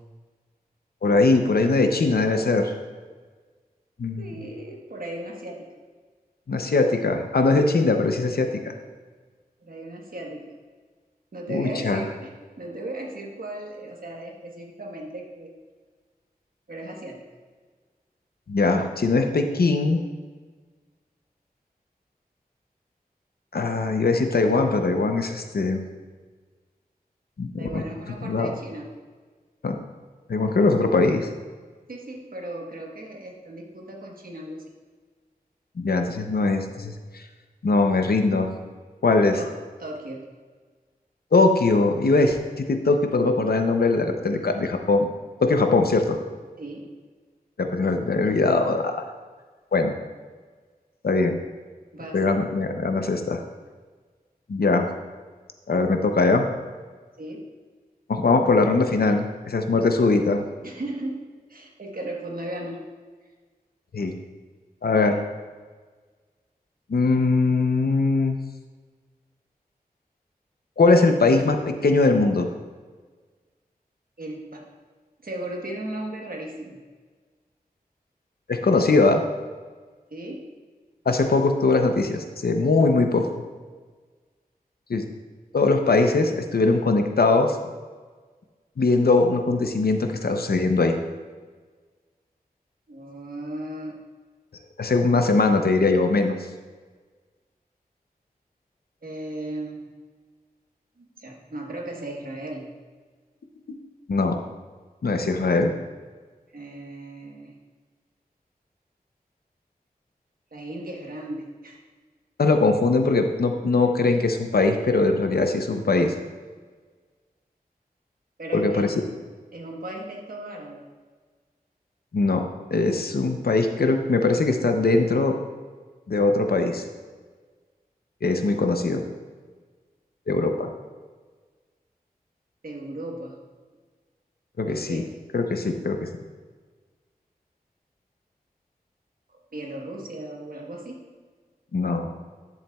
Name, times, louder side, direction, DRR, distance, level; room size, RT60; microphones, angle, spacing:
voice 1, 1.0-2.7 4.0-4.3 6.5-8.7 11.5-12.0 18.5-20.0 23.5-25.8 27.4-27.8 28.2-28.5 29.6-29.8 30.3-31.3 35.8-37.2 37.6-38.5 39.0-39.4 41.3-45.1 45.4-46.2 47.6-49.0 49.7-49.9 51.0-51.4 52.1-53.4 54.5-54.9 55.7-56.5 58.1-60.4 63.9-64.1 64.8-65.2 66.9-68.4 70.8-72.5 78.5-79.2 81.1-83.4 84.9-85.1 85.5-87.6 88.8-91.0 94.8-96.4 104.1-104.4 105.0-105.7 112.4-116.2 118.5-118.9 122.1-122.5 122.7-125.4 126.1-126.8 128.2-129.0 130.3-130.7 134.6-135.0 135.3-136.1 141.7-142.1, left 3 dB, 85° left, 6 dB, 0.7 m, -21 dB
voice 2, 4.2-5.7 9.6-10.5 11.3-12.3 12.6-15.5 16.7-17.2 27.6-28.9 31.9-34.6 39.3-39.5 39.8-40.3 46.6-46.9 51.9-52.2 57.2-57.5 60.6-61.2 61.5-62.8 74.2-74.7 75.2-76.8 80.1-80.5 92.9-94.0 99.0-99.9 101.0-102.7 106.5-107.5 110.5-111.8 113.8-113.9 118.4-119.0 119.5-120.9 132.6-133.4 134.9-135.1 139.5-141.0, right 1 dB, 70° right, 0 dB, 1.3 m, -36 dB
11.0 x 7.1 x 2.3 m, 1.4 s
wide cardioid pair, 65°, 16 cm